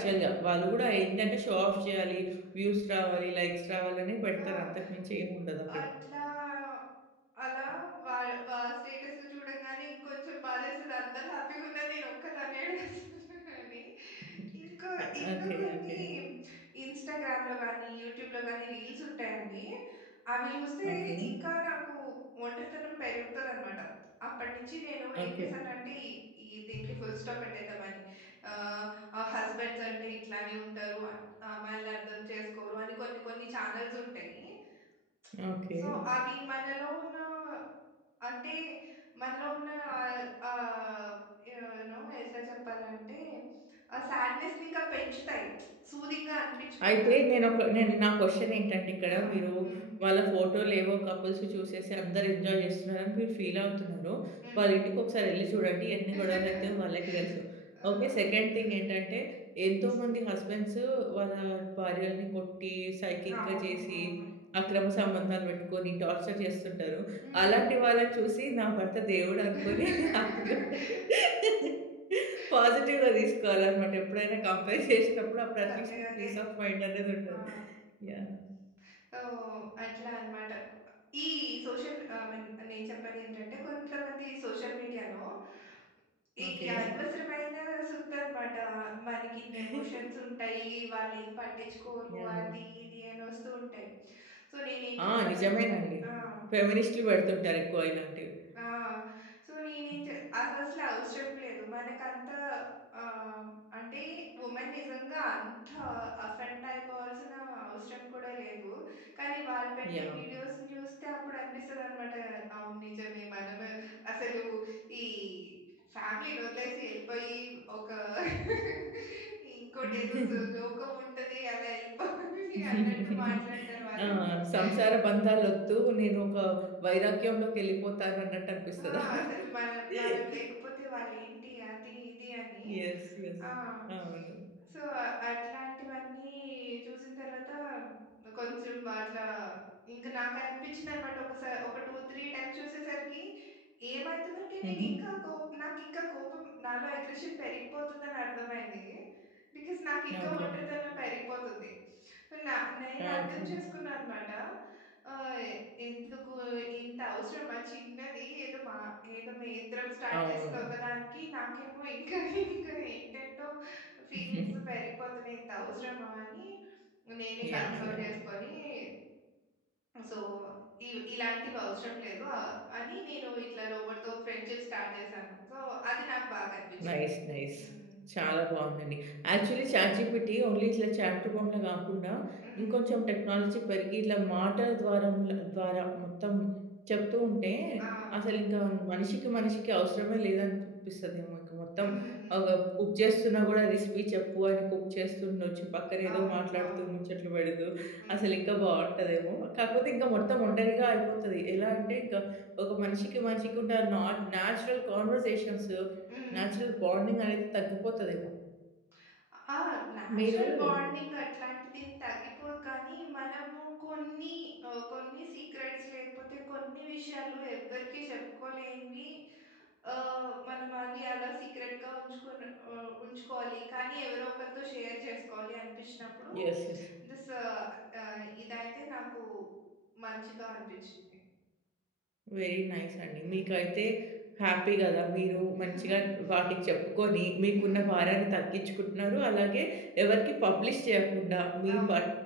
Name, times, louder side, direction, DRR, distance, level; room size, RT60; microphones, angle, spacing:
voice 1, 0.0-5.9 14.4-14.5 15.0-16.1 20.8-21.3 25.2-25.5 35.3-36.0 46.8-57.4 57.8-64.2 64.5-71.8 72.1-78.5 86.4-86.9 89.5-89.9 92.1-92.5 95.0-96.1 96.5-98.4 109.8-110.2 119.8-120.4 122.6-129.3 129.9-130.2 132.6-133.4 133.9-134.5 144.6-145.0 150.1-150.5 153.0-153.5 160.1-160.6 164.1-164.6 167.4-168.0 176.8-177.7 178.1-186.6 186.9-187.9 188.1-192.0 192.3-202.3 202.6-205.9 206.3-208.3 210.1-210.7 226.3-226.8 232.3-242.0, right 2 dB, 35° right, 4 dB, 0.4 m, -31 dB
voice 2, 4.4-4.9 5.7-6.8 7.3-23.9 24.2-34.8 35.7-37.6 38.2-43.4 43.7-45.5 45.8-47.1 49.1-49.9 54.4-54.7 56.1-56.7 57.0-57.4 57.8-58.2 63.2-64.3 67.2-67.5 69.5-71.1 72.3-72.5 75.6-76.3 77.2-77.6 78.8-80.6 81.1-85.8 86.4-95.5 96.0-96.5 98.5-102.6 102.9-115.5 115.9-124.1 124.5-124.8 128.8-134.2 134.7-137.9 138.2-139.6 139.9-149.0 149.3-166.7 167.0-168.9 169.9-170.5 170.8-176.9 177.6-178.0 182.4-182.7 187.8-188.2 191.8-192.4 196.0-196.9 198.0-198.3 206.1-206.5 208.9-226.4 226.7-229.4 230.0-231.1 233.2-233.6 235.6-236.0 237.5-238.0 241.7-242.0, right 1 dB, 10° right, -8 dB, 1.4 m, -40 dB
Bowed string instrument, 26.7-27.6, left 3 dB, 80° left, 0.5 m, -46 dB
4.1 x 2.9 x 3.6 m, 1.1 s
head